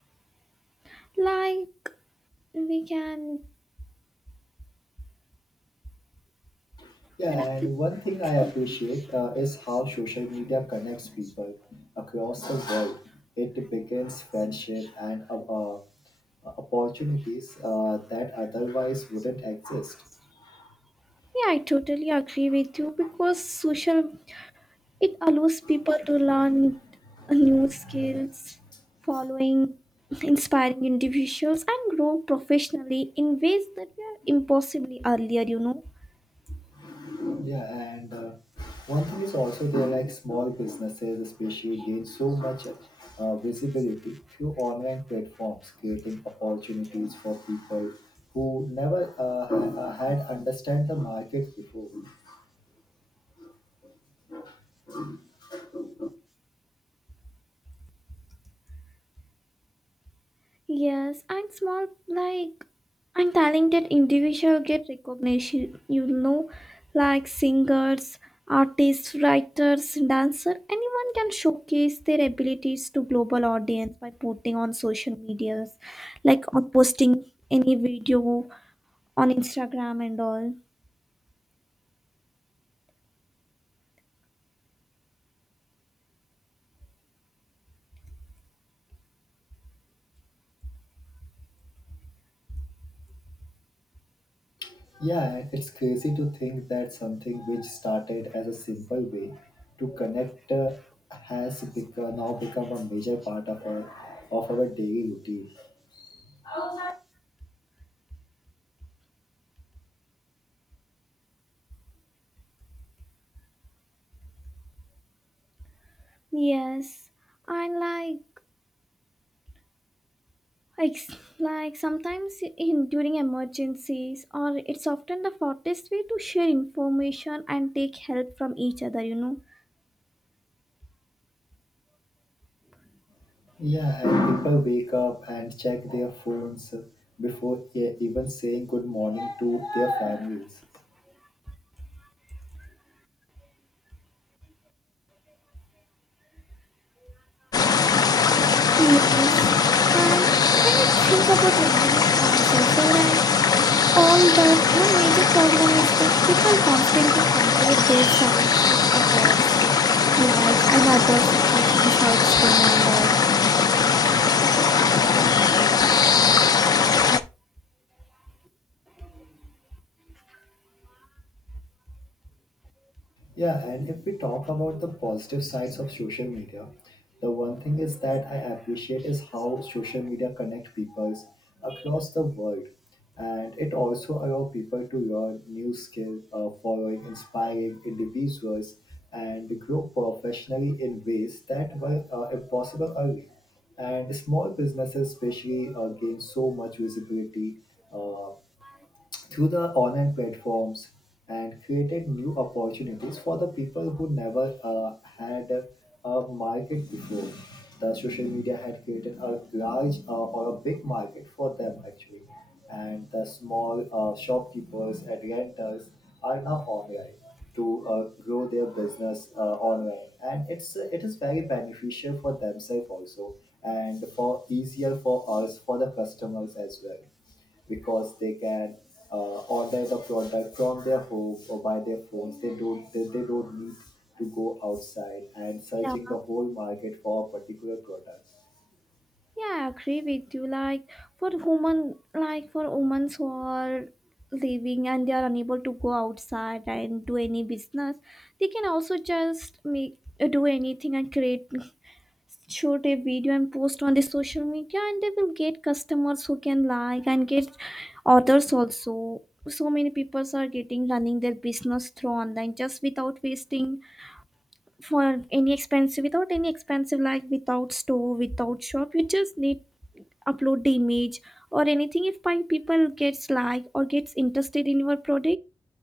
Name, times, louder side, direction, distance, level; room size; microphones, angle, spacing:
voice 1, 0.9-1.7 2.5-3.4 7.3-7.4 8.4-8.5 21.3-24.5 25.0-26.8 27.3-28.3 29.1-29.7 30.1-35.8 60.7-62.5 63.1-68.1 68.5-77.2 77.5-78.6 79.2-80.6 116.3-116.9 117.5-118.2 120.8-129.4 148.5-149.4 149.9-150.3 150.6-153.4 153.7-159.4 160.2-163.2 181.7-181.8 198.6-198.7 235.8-236.2 239.4-243.9 244.3-249.9 250.2-251.7 252.5-259.2 259.5-264.2 264.8-269.6 270.3-275.4, equal, 5° right, 0.3 m, -25 dB
voice 2, 6.8-13.0 13.4-15.8 16.4-19.9 20.4-20.7 27.2-28.1 28.7-28.8 36.7-48.0 48.3-52.4 53.4-53.5 54.3-54.6 54.9-56.1 94.6-99.4 99.8-100.8 101.1-105.7 105.9-106.9 133.6-136.8 137.2-140.6 173.4-181.3 181.6-182.7 183.2-188.7 189.1-193.4 193.8-197.5 197.9-198.4 199.1-200.9 201.3-205.7 206.0-223.3 223.6-227.0 227.7-228.8 229.1-233.9 234.2-238.2, left 1 dB, 75° left, 1.8 m, -30 dB
sound 1, 147.5-167.2, left 5 dB, 60° left, 0.4 m, -19 dB
8.3 x 3.4 x 3.8 m
wide cardioid pair, 175°, 7 cm